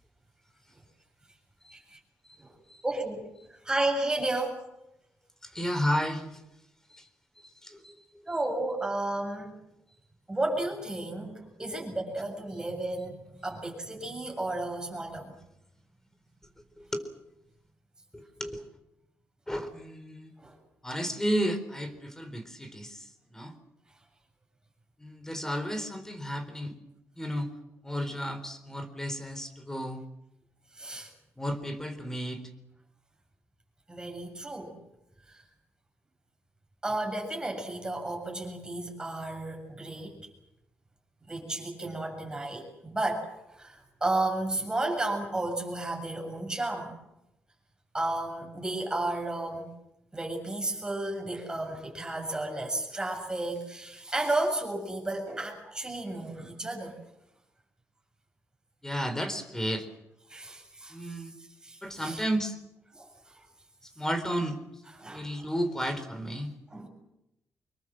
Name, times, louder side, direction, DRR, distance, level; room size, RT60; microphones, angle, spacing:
voice 1, 2.8-4.6 5.6-5.7 8.3-9.6 10.3-15.4 20.4-20.6 30.7-31.1 33.9-34.8 35.3-35.4 36.8-40.2 41.3-46.9 47.9-49.7 50.1-57.0 60.3-61.2 61.6-62.2 62.9-63.1 65.0-65.3 66.7-66.9, right 2 dB, 15° right, 1 dB, 7.4 m, -33 dB
voice 2, 5.4-6.4 6.9-7.1 7.4-8.0 8.2-8.3 16.8-17.1 18.1-18.7 19.5-20.3 20.8-23.6 25.0-26.7 27.2-27.5 27.8-30.0 31.4-32.4 58.8-59.9 60.9-61.3 61.8-62.6 64.0-64.6 65.1-66.5, equal, 10° left, 10 dB, 4.1 m, -33 dB
25.5 x 21.5 x 7.6 m, 0.88 s
cardioid pair, 95°, 5 cm